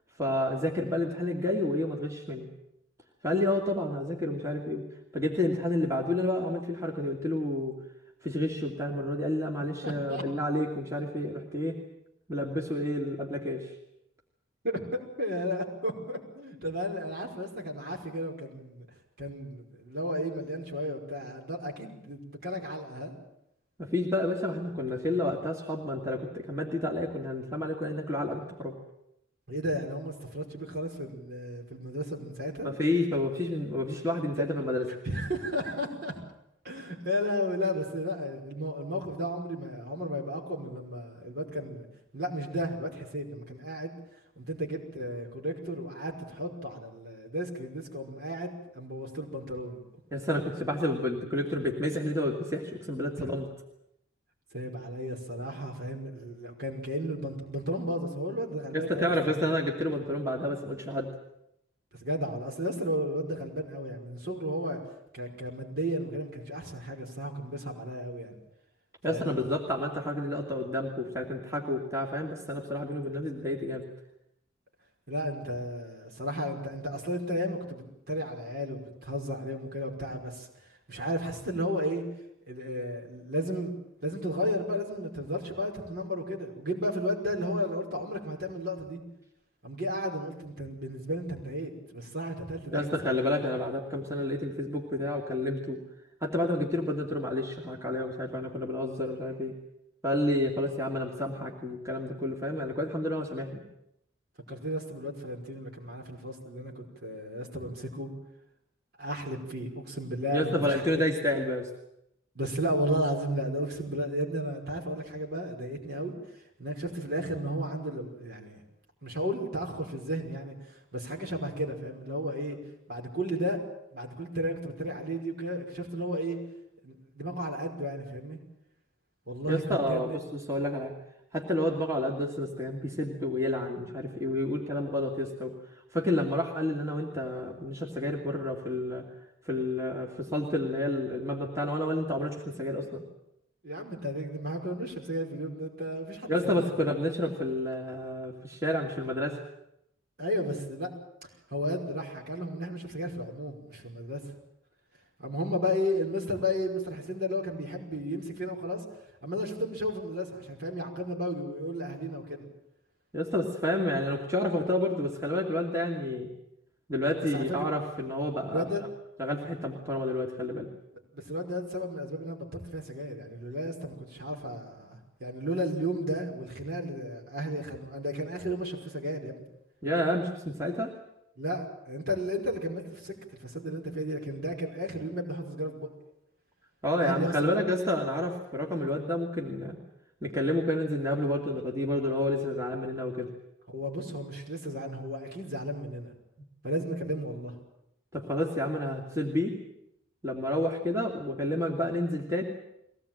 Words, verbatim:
فذاكر بقى الامتحان الجاي وايه ما تغشش مني. فقال لي اه طبعا هذاكر ومش عارف ايه. فجبت الامتحان اللي بعده لي بقى عملت فيه الحركه دي، قلت له مفيش غش وبتاع المره دي. قال لي لا معلش بالله عليك ومش عارف ايه. رحت ايه ملبسه ايه الابلكاش. يا لا. طب انا أنا عارف بس كان عافي كده، وكان كان اللي هو ايه مليان شويه وبتاع، ده اكيد بكلك علقه ها. مفيش بقى يا باشا، احنا كنا شله وقتها اصحاب، ما انت لو كنت كمان اديت عليا كنا هنسلم عليكم ناكلوا علقه بنت حرام. ايه ده يعني هو ما استفردش بيك خالص في ال- في المدرسه من ساعتها؟ مفيش مفيش مفيش لوحدي من ساعتها في المدرسه. لا لا لا، بس لا المو- الموقف ده عمري ما عمر ما يبقى اقوى من لما الواد كان، لا مش ده الواد حسين لما كان قاعد، قمت انت جبت كوريكتور وقعدت تحطه على الديسك، الديسك قام قاعد قام بوظت له البنطلون. يس انا كنت بحسب الكوليكتور بيتمسح ليه ده، ما بيتمسحش اقسم بالله اتصدمت. سايب عليا الصراحه فاهم، لو كان كأنه البنط- البنطلون باظ، بس هو الواد ده يا اسطى غلبان تعرف يا قوي. اسطى انا جبت له بنطلون بعدها بس ما قلتش لحد. بس جدع والله، اصل اصل الواد ده غلبان قوي يعني، من صغره هو ك- كماديا وكده ما كانش احسن حاجه الصراحه، وكان بيصعب عليا قوي يعني يس انا فاهم. بالظبط عملت الحركه دي لقطه قدامكم وبتاع تضحكوا وبتاع فاهم، بس انا بصراحه بيني وبين نفسي اتضايقت جامد. لا انت صراحة انت انت اصلا انت ياما كنت بتتريق على العيال وبتهزر عليهم وكده وبتاع، بس مش عارف حسيت اللي هو ايه ال- آه، لازم لازم تتغير بقى، لازم ما تفضلش بقى تتنمر وكده. وجيت بقى في الواد ده اللي هو انا قلت عمرك ما هتعمل اللقطة دي، قام جه قاعد انا قلت انت بالنسبة لي انت انتهيت، بس صح انت قتلت يا اسطى نفسك. خلي بالك انا بعدها بكام سنه لقيت الفيسبوك بتاعه وكلمته، حتى بعد ما جبت له بدل قلت له معلش حقك عليا ومش عارف احنا كنا بنهزر ومش عارف ايه. فقال لي خلاص يا عم انا مسامحك والكلام ده كله فاهم، يعني كويس الحمد لله هو سامحني. فكرتني يا اسطى بالواد فلانتين اللي كان معانا في الفصل، اللي انا كنت آه، يا اسطى بمسكه احلب فيه اقسم بالله يا اسطى مفيش. فالنتينو ده يستاهل بقى يا اسطى. بس لا والله العظيم لا، ده اقسم بالله يا ابني، انا انت عارف اقول لك حاجه بقى ضايقتني قوي، ان انا اكتشفت في الاخر ان هو عنده ال- يعني مش هقول تاخر في الذهن يعني، بس حاجه شبه كده فاهم، اللي هو ايه بعد كل ده، بعد كل التريقه اللي كنت بتريق عليه دي وكده، اكتشفت اللي هو ايه دماغه على قده يعني فاهمني. يا والله كنت يا اسطى ابني. بص بص هقول لك على حاجه، حتى لو هو دماغه على قد بس بس كان بيسب ويلعن ومش عارف ايه ويقول كلام غلط يا اسطى. فاكر لما راح قال ان انا وانت بنشرب سجاير بره في ال في ال في صاله اللي هي المبنى بتاعنا، وانا ولا انت عمرنا شفنا سجاير اصلا. يا عم انت هتكذب معاك، كنا بنشرب سجاير في اليوم ده، انت مفيش حد يا اسطى بس كنا سألك. بنشرب في ال- في الشارع مش في المدرسه. ايوه بس لا، هو قد راح حكى لهم ان احنا بنشرب سجاير في العموم مش في المدرسه. اما هم بقى ايه المستر بقى ايه مستر حسين ده اللي هو كان بيحب يمسك فينا وخلاص، اما انا شفتهم بيشاوروا في المدرسه عشان فاهم يعاقبنا بقى ويقول لاهالينا وكده. يا اسطى بس فاهم يعني انا ما كنتش اعرف وقتها برضه، بس خلي بالك الواد ده يعني بس على دلوقتي فكره اعرف ان هو الواد بقى ده، شغال في حته محترمه دلوقتي خلي بالك. بس الواد ده سبب من الاسباب ان انا بطلت فيها سجاير يعني، لولا يا اسطى ما كنتش عارف أ- يعني لولا اليوم ده والخناقه اللي اهلي خدوا ده، كان اخر يوم اشرب فيه سجاير يا ابني. يا مش بس من ساعتها. لا انت اللي انت اللي كملت في سكه الفساد اللي انت فيها دي، لكن ده كان اخر يوم يا ابني احط سجاره في بقي. اه يا عم اهلي خلي بالك يا اصلا. اسطى انا عارف رقم الواد ده، ممكن نكلمه كده ننزل نقابله برضه نقضيه برضه لو هو لسه زعلان مننا وكده. هو بص هو مش لسه زعلان، هو اكيد زعلان مننا، فلازم نكلمه والله. طب خلاص يا عم انا هتصل بيه لما اروح كده واكلمك بقى ننزل تاني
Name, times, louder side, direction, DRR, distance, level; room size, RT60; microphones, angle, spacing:
voice 1, 0.2-2.5 3.2-4.8 5.1-7.8 8.2-11.8 12.3-13.7 23.8-28.8 32.6-34.9 50.1-53.5 58.7-61.1 69.0-73.9 92.7-95.8 96.2-99.6 100.0-103.6 110.3-111.7 129.5-130.9 131.3-139.0 139.5-143.0 146.3-149.4 163.1-166.3 166.9-168.7 169.2-170.7 179.8-180.9 186.8-189.8 190.2-193.3 198.1-199.6 200.2-202.4, left 1 dB, 15° right, 0 dB, 2.5 m, -30 dB
voice 2, 9.8-10.2 14.6-18.9 19.2-23.2 29.5-32.7 35.0-36.2 36.6-41.9 42.1-44.0 44.4-49.8 51.2-51.4 53.2-53.3 54.5-59.5 62.0-64.8 65.1-68.4 69.1-69.3 75.1-80.5 80.9-82.0 82.5-83.7 84.0-89.0 89.6-93.1 104.5-108.1 109.0-111.0 112.3-116.1 116.6-118.6 119.0-122.6 122.9-123.6 123.9-126.4 126.8-128.4 129.3-129.6 129.9-130.2 143.6-146.7 150.2-150.9 151.5-154.3 155.2-158.8 159.2-162.5 167.3-167.7 168.5-168.8 171.1-179.4 181.4-183.1 183.4-185.9 187.0-187.5 193.7-196.1 196.6-197.5, equal, 55° right, 1 dB, 5.5 m, -33 dB
22.5 x 18.0 x 9.0 m, 0.79 s
head